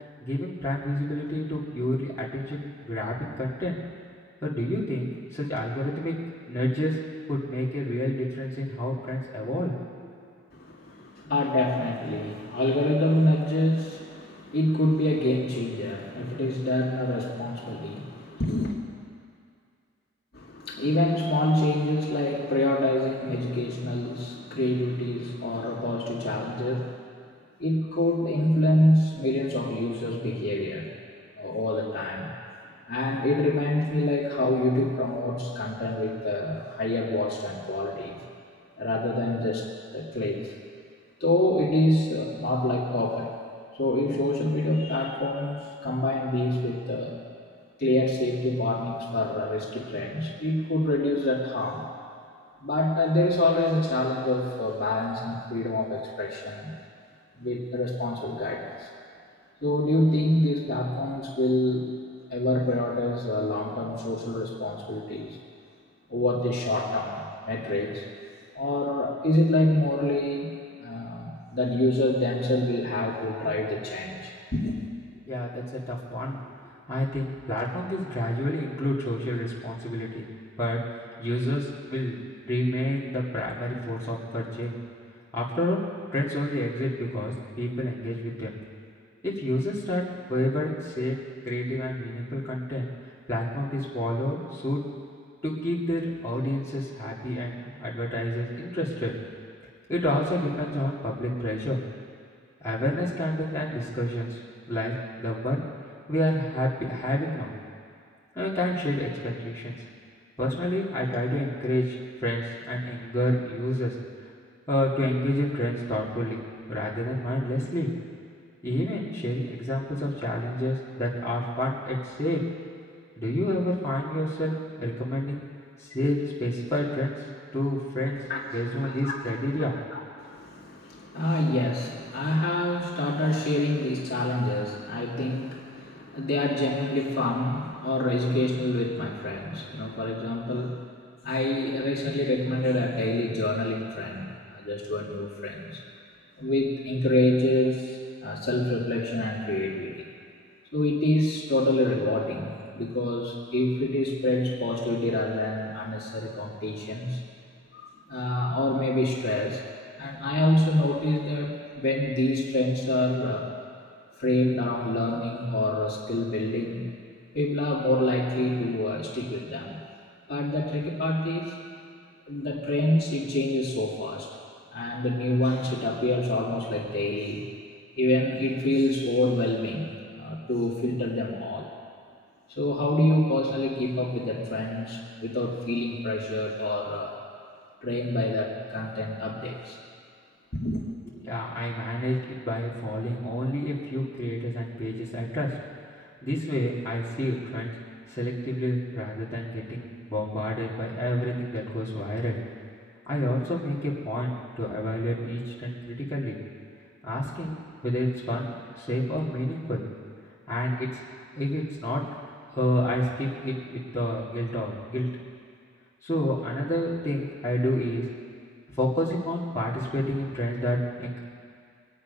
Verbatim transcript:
giving prime visibility to purely attention-grabbing content? Or do you think such algorithmic nudges could make a real difference in how brands evolve? Uh, definitely. Algorithm nudges, it could be a game changer if it is done responsibly. Even small changes like prioritizing educationals, creativities, or positive challenges, it could influence millions of users' behavior all the time. And it reminds me like how YouTube promotes content with uh, higher watch time qualities rather than just the clicks. Though it is uh, not like perfect. So if social media platforms combine these with uh, clear safety warnings for uh, risky trends, it could reduce that harm. But uh, there is always a challenge of uh, balancing freedom of expression with responsible guidance. So, do you think these platforms will ever prioritize uh, long-term social responsibilities over the short-term metrics, or is it like morely uh, that users themselves will have to drive the change? Yeah, that's a tough one. I think platforms will gradually include social responsibility, but users will remain the primary force of for change. After all, trends only exist because people engage with them. If users start favoring safe, creative, and meaningful content, platforms will follow suit to keep their audiences happy and advertisers interested. It also depends on public pressure. Awareness campaigns and discussions like the one we are happy having now uh, can shape expectations. Personally, I try to encourage friends and younger users uh, to engage in trends thoughtfully rather than mindlessly. Even sharing examples of challenges that are fun and safe. Do you ever find yourself recommending safe specified trends to friends based on these criteria? Ah, yes, I have started sharing these challenges. I think they are genuinely fun or educational with my friends. You know, for example, I recently recommended a daily journaling trend uh, just to a new friends, with encourages uh, self-reflection and creativity. So it is totally rewarding because if it is spreads positivity rather than unnecessary competitions, uh, or maybe stress. And I also noticed that when these trends are uh, framed around learning or uh, skill building, people are more likely to uh, stick with them. But the tricky part is the trends it changes so fast, and the new ones it appears almost like daily. Even it feels overwhelming uh, to filter them all. So, how do you personally keep up with the trends without feeling pressured or uh, drained by the content updates? Yeah, I managed it by following only a few creators and pages I trust. This way, I see trends selectively rather than getting bombarded by everything that goes viral. I also make a point to evaluate each trend critically, asking whether it's fun, safe, or meaningful. And it's if it's not, uh, I skip it with the guilt or guilt. So another thing I do is focusing on participating in trends that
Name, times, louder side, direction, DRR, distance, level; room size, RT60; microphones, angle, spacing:
voice 1, 0.2-3.8 4.4-6.1 6.5-7.0 7.3-9.7 10.0-10.2 75.3-80.3 80.6-82.2 82.5-84.8 85.3-85.8 86.1-88.6 89.2-90.0 90.3-91.2 91.4-92.9 93.3-94.8 95.4-99.1 99.9-101.8 102.6-104.4 104.7-105.6 106.1-107.5 108.3-109.8 110.4-114.0 114.7-116.4 116.7-117.9 118.6-122.4 123.2-125.4 125.8-127.3 127.5-128.2 128.5-129.7 191.2-195.6 196.2-197.7 198.1-202.4 203.1-206.4 207.0-209.8 210.5-210.9 211.4-212.0 212.5-215.1 216.0-218.0 218.7-221.2, left 1 dB, 15° left, -8 dB, 2.4 m, -29 dB
voice 2, 10.5-18.7 20.3-26.9 27.6-30.9 31.3-32.3 32.9-38.2 38.8-39.7 39.9-40.5 41.2-43.3 43.8-47.1 47.8-51.8 52.6-56.7 57.3-58.9 59.6-61.9 62.3-65.4 66.1-68.1 68.5-70.5 70.8-74.8 128.3-128.4 128.8-129.2 130.2-140.9 141.2-145.8 146.4-150.1 150.7-157.2 157.7-159.6 160.0-163.5 164.2-166.8 167.3-169.8 170.3-171.6 172.3-174.3 174.7-177.4 178.0-181.7 182.5-187.2 187.8-189.8 190.5-190.9, left 1 dB, 55° left, -5 dB, 2.2 m, -26 dB
23.5 x 9.0 x 5.5 m, 2.2 s
head